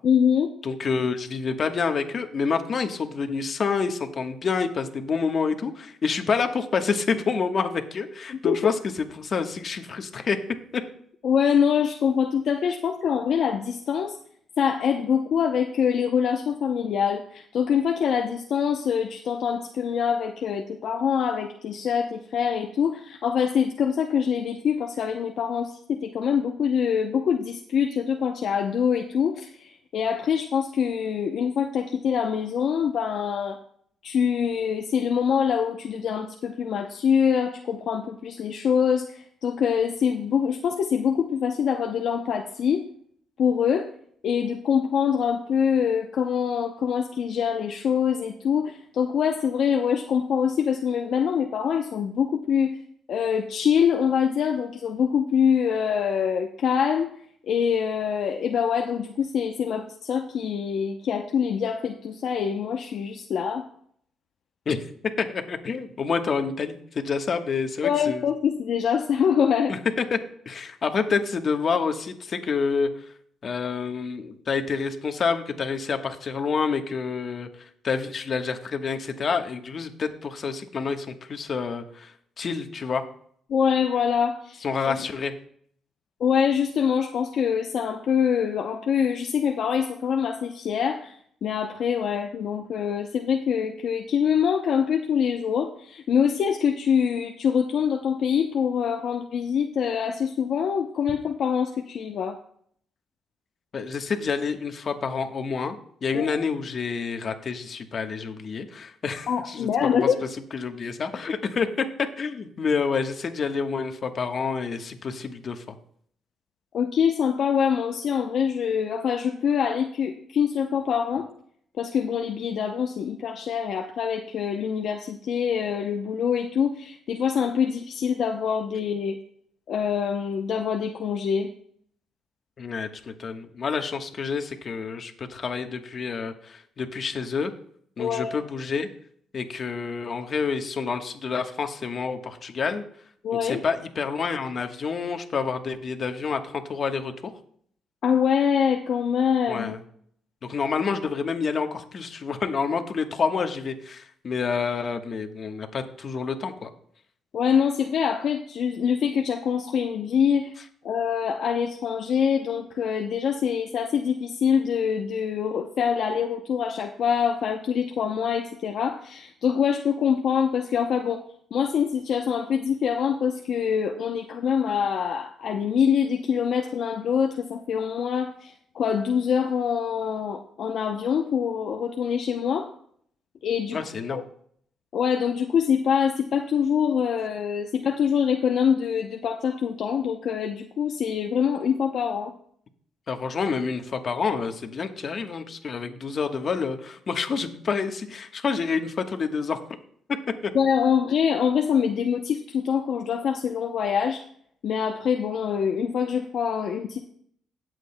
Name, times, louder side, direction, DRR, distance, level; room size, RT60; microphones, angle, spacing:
voice 1, 0.0-0.5 8.4-8.7 11.2-14.2 14.6-33.6 34.0-42.9 43.4-43.9 44.2-52.8 53.1-57.1 57.5-63.7 67.8-69.7 83.5-85.0 86.2-91.2 91.4-102.4 106.1-106.4 109.3-110.2 116.7-121.3 121.8-129.2 129.7-131.5 138.0-138.3 143.2-143.6 148.0-149.7 157.3-160.6 160.8-171.2 171.5-182.7 183.4-183.8 184.1-184.2 184.9-192.3 200.5-204.2 204.6-207.0, left 7 dB, 65° left, 2 dB, 0.7 m, -24 dB
voice 2, 0.6-10.4 10.7-10.8 64.7-64.8 65.2-68.3 69.7-69.8 70.1-70.2 70.4-73.1 73.4-83.0 84.6-85.3 103.7-110.1 110.5-111.8 112.2-115.7 132.6-137.5 138.0-138.9 139.3-142.8 143.4-147.3 149.5-149.8 150.4-156.7 183.7-184.2 193.1-199.6 200.4-200.5, left 5 dB, 50° left, 6 dB, 1.2 m, -28 dB
18.0 x 7.7 x 2.2 m, 0.63 s
cardioid pair, 90°, 0 cm